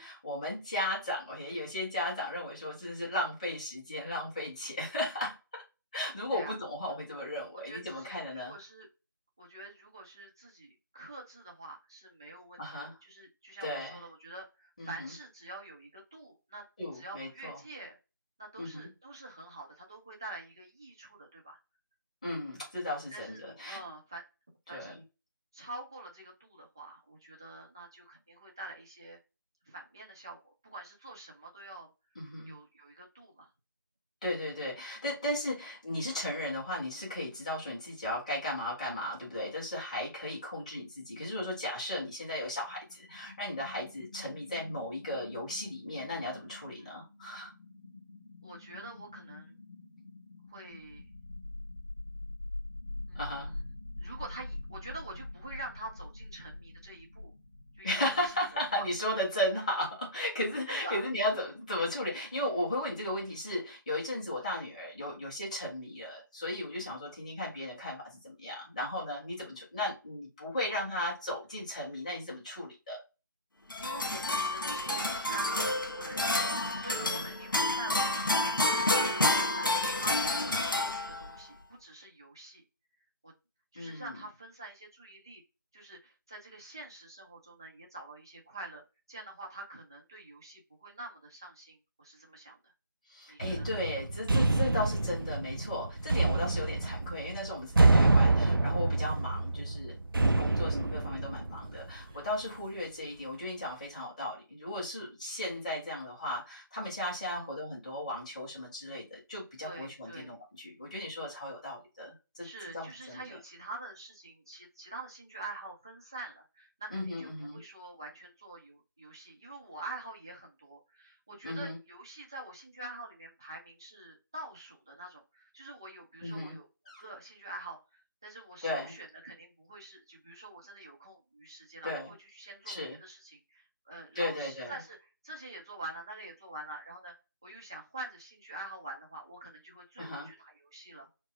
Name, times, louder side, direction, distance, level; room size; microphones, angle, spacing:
voice 1, 0.0-5.6 5.9-8.5 12.6-13.0 13.6-14.0 14.8-15.1 16.8-17.6 18.6-18.9 22.2-23.8 24.7-25.0 32.1-32.6 34.2-47.5 53.1-53.5 57.8-73.0 76.9-77.3 83.7-84.2 93.1-99.9 100.2-112.5 112.7-113.2 116.9-117.6 121.4-121.8 126.2-126.6 126.9-127.0 128.6-128.9 131.8-132.1 132.7-133.0 134.1-134.7 140.0-140.3, left 1 dB, 20° left, 1.4 m, -36 dB
voice 2, 7.6-8.9 9.4-16.6 16.9-18.0 18.4-21.6 23.1-24.2 24.7-25.0 25.5-29.2 29.7-31.9 32.4-33.5 39.5-39.7 46.8-47.0 48.4-49.5 50.5-51.0 53.1-53.6 54.0-57.3 57.7-58.1 58.8-58.9 60.7-61.0 66.7-66.9 73.8-82.6 83.2-83.3 83.7-85.4 85.7-88.8 89.1-92.7 93.3-93.7 99.1-99.2 102.1-102.3 107.3-107.5 109.6-110.3 112.4-126.7 127.0-137.1 137.4-141.1, right 2 dB, 10° right, 0.5 m, -46 dB
sound 1, 42.6-59.2, left 2 dB, 55° left, 1.7 m, -45 dB
sound 2, 73.7-81.4, left 2 dB, 70° left, 1.6 m, -29 dB
Slow Footsteps With Natural Reverb, 93.4-102.1, right 3 dB, 85° right, 0.6 m, -27 dB
4.5 x 2.0 x 3.5 m
figure-of-eight pair, 170°, 11 cm